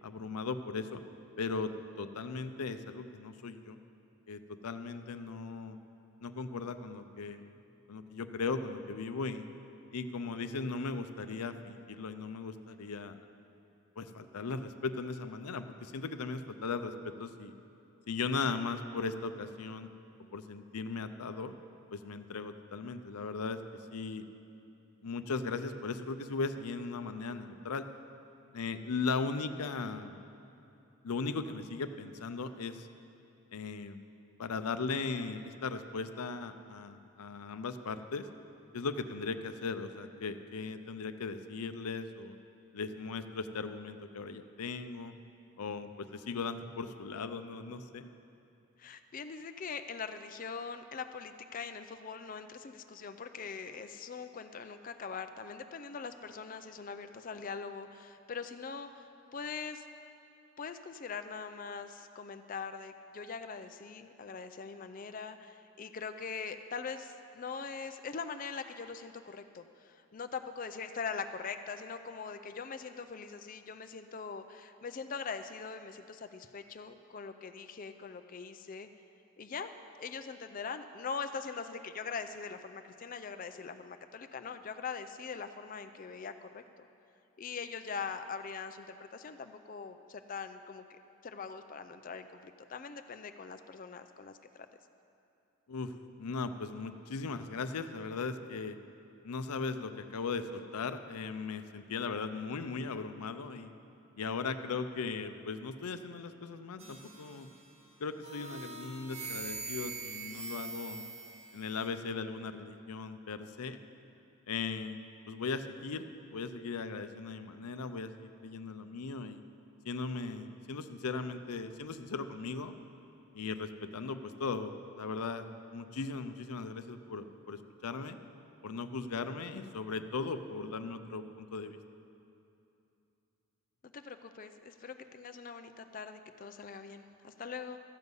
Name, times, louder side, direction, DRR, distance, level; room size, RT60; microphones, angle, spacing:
voice 1, 0.0-1.0 1.4-3.8 4.3-5.8 6.2-7.5 7.9-9.5 9.9-13.2 14.0-17.5 18.1-19.9 20.3-21.5 21.9-23.6 23.9-24.3 25.0-27.9 28.5-30.1 31.0-32.9 33.5-34.0 34.4-38.3 38.7-42.4 42.7-45.2 45.6-48.1 95.7-98.8 99.2-103.7 104.2-107.5 108.0-111.1 111.5-113.8 114.5-115.0 115.3-119.4 119.8-122.7 123.3-125.5 125.7-128.2 128.6-131.8, left 4 dB, 90° left, 10 dB, 0.6 m, -38 dB
voice 2, 48.8-59.9 60.6-78.9 79.4-79.7 80.0-86.9 87.4-94.4 133.9-137.8, left 5 dB, 35° left, 8 dB, 0.4 m, -42 dB
sound 1, 106.8-107.7 108.2-111.9, right 3 dB, 30° right, 0.8 m, -43 dB
14.0 x 8.0 x 5.3 m, 2.7 s
head